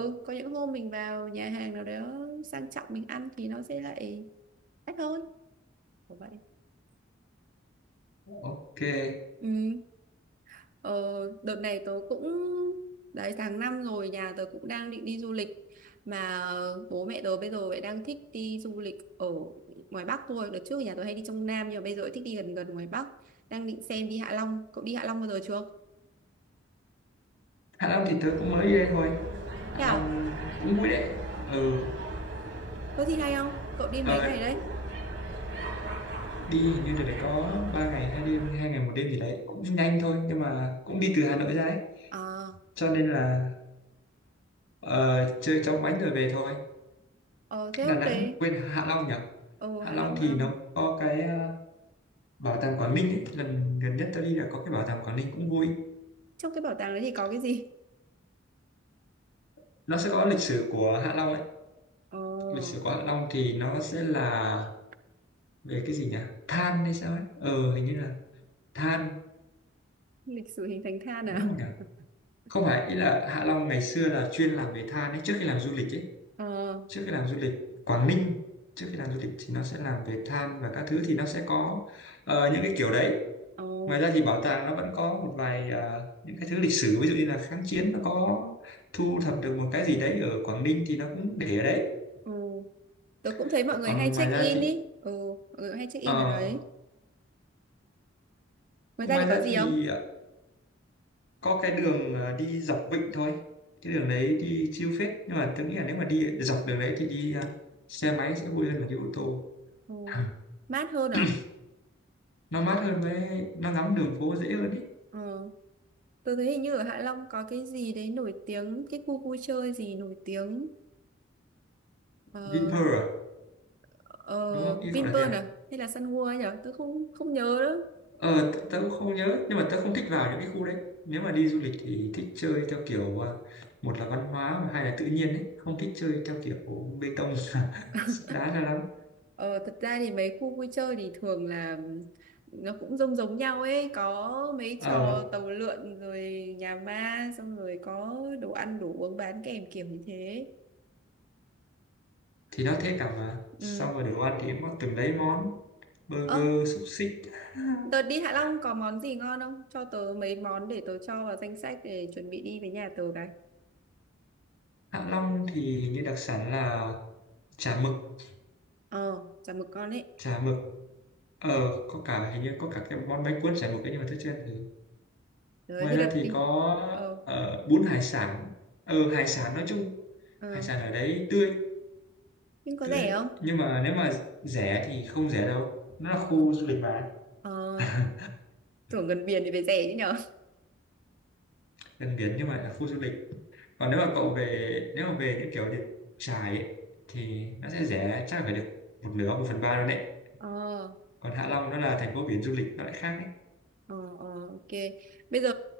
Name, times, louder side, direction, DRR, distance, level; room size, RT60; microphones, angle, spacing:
voice 1, 0.0-4.3 4.9-5.3 6.1-6.4 9.4-9.8 10.5-12.8 13.1-19.5 19.9-23.1 23.5-25.7 29.8-30.1 32.9-34.6 42.1-42.6 47.5-48.4 49.6-50.5 56.4-57.6 62.1-62.8 70.3-71.5 76.4-76.9 83.6-84.0 92.3-92.7 93.2-96.6 99.0-99.8 109.9-110.3 110.7-111.3 115.1-115.5 116.3-120.7 122.3-122.9 124.2-127.9 137.9-138.6 139.4-142.1 142.5-150.5 153.6-153.9 156.3-156.5 157.9-163.4 168.9-170.0 175.7-176.4 176.9-177.3 180.4-180.8 182.7-183.4 186.1-186.5 187.4-188.0 188.9-190.3 200.4-201.0 203.9-205.5, right 4 dB, 45° right, 12 dB, 0.4 m, -33 dB
voice 2, 8.3-9.2 27.8-29.2 29.7-31.2 31.5-31.9 34.0-34.3 36.4-42.1 42.8-43.6 44.8-46.6 47.8-49.2 49.8-51.5 52.4-55.8 59.9-61.4 62.5-64.7 65.6-68.2 68.7-69.2 71.3-71.7 72.5-76.0 76.9-77.6 77.9-78.4 78.8-83.2 83.9-91.8 93.9-94.7 96.1-96.5 99.0-100.0 101.4-103.4 103.8-107.5 107.9-109.4 110.1-110.3 111.1-111.4 112.5-114.8 122.4-123.1 124.5-125.3 128.2-137.9 138.3-138.9 144.8-145.2 152.5-155.6 156.1-157.9 158.4-158.5 164.9-167.0 167.6-168.3 170.2-170.6 171.4-174.7 175.8-178.5 178.9-179.9 180.5-181.6 182.8-183.1 183.4-185.7 186.0-187.1 187.8-188.3 192.0-193.1 193.6-195.8 196.2-196.6 197.1-198.6 199.0-200.0 201.2-203.3, left 1 dB, 70° left, 7 dB, 1.4 m, -29 dB
sound 1, 28.3-38.5, right 1 dB, 65° right, 1.7 m, -37 dB
10.5 x 8.5 x 4.0 m, 0.97 s
head